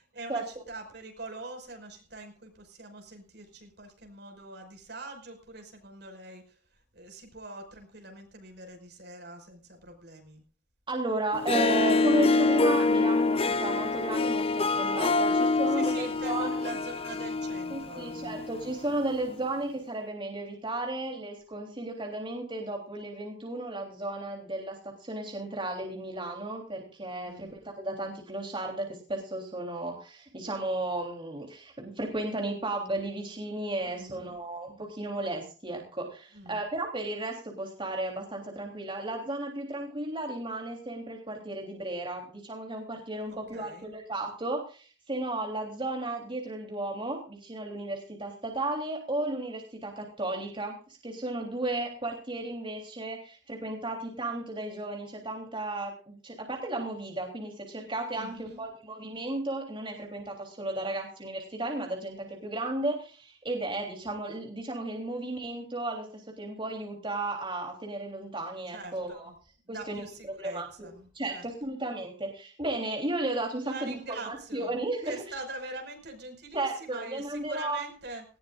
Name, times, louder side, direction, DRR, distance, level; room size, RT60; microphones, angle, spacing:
voice 1, 0.0-6.4 7.0-10.4 15.1-15.3 15.7-18.4 27.3-27.5 33.8-34.2 36.3-36.6 43.5-43.9 58.2-58.6 68.7-69.3 69.7-71.4 73.6-74.7 75.0-78.2, right 2 dB, 65° right, 5 dB, 5.4 m, -43 dB
voice 2, 10.9-16.7 17.7-69.3 69.7-75.4 76.5-77.9, right 2 dB, 30° right, 2 dB, 3.4 m, -34 dB
Harp, 11.3-18.8, left 3 dB, 35° left, 0.7 m, -26 dB
19.0 x 17.5 x 2.5 m, 0.38 s
head